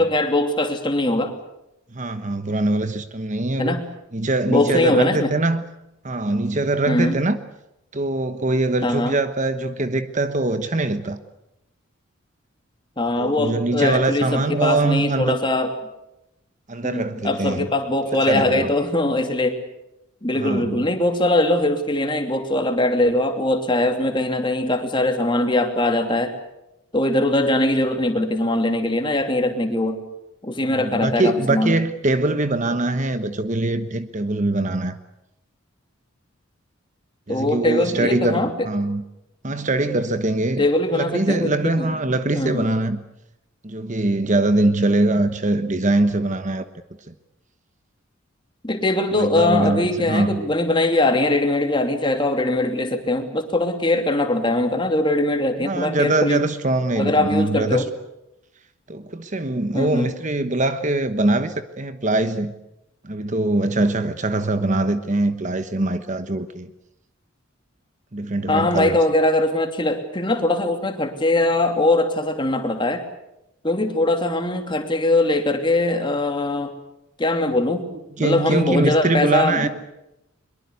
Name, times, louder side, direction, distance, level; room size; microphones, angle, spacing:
voice 1, 0.0-1.3 3.6-3.9 4.5-5.3 6.9-7.2 8.8-9.2 13.0-15.7 16.8-19.6 20.2-26.3 26.9-30.0 30.4-31.8 37.3-38.5 40.6-41.9 42.3-42.6 48.6-56.4 57.0-57.9 59.7-60.1 68.5-73.0 73.6-76.7 77.2-77.9 78.2-79.7, left 2 dB, 20° left, 2.8 m, -21 dB
voice 2, 1.9-3.8 4.1-5.7 6.0-7.4 7.9-11.2 13.2-15.4 16.7-17.7 18.1-18.7 20.3-20.9 30.7-35.0 37.3-39.0 39.4-40.7 40.9-43.0 43.6-46.7 49.2-50.4 55.6-57.8 58.9-62.5 63.0-66.7 68.1-69.0 78.2-79.7, right 2 dB, 35° right, 1.2 m, -22 dB
23.5 x 23.0 x 8.3 m
head